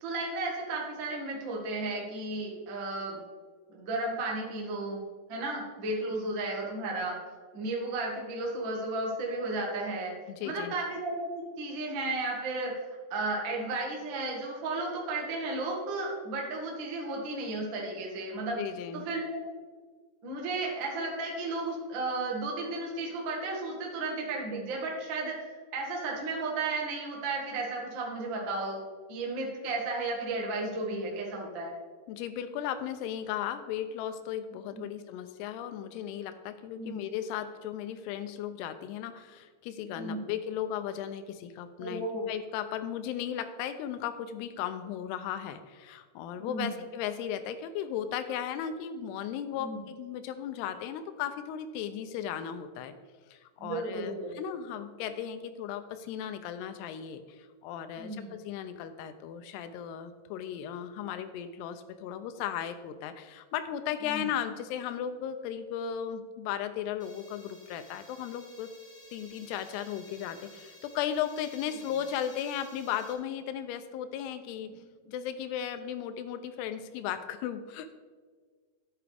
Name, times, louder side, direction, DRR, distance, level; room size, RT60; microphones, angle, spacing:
voice 1, 0.0-3.2 3.7-7.2 7.5-10.1 10.4-12.7 13.1-18.6 18.9-19.4 20.2-28.8 29.1-31.7 34.7-34.8 36.7-36.9 39.9-40.3 41.8-42.2 46.4-46.7 49.5-49.8 53.6-54.3 58.0-58.3 64.0-64.2 74.7-74.8, right 2 dB, 85° right, -2 dB, 1.0 m, -34 dB
voice 2, 10.3-10.7 18.6-19.1 32.1-49.7 50.0-52.9 53.3-68.7 69.1-74.7 75.1-77.9, left 9 dB, 85° left, 8 dB, 2.3 m, -36 dB
sound 1, 67.0-73.1, left 1 dB, 30° left, 0.5 m, -54 dB
11.5 x 7.2 x 3.4 m, 1.5 s
omnidirectional pair, 5.3 m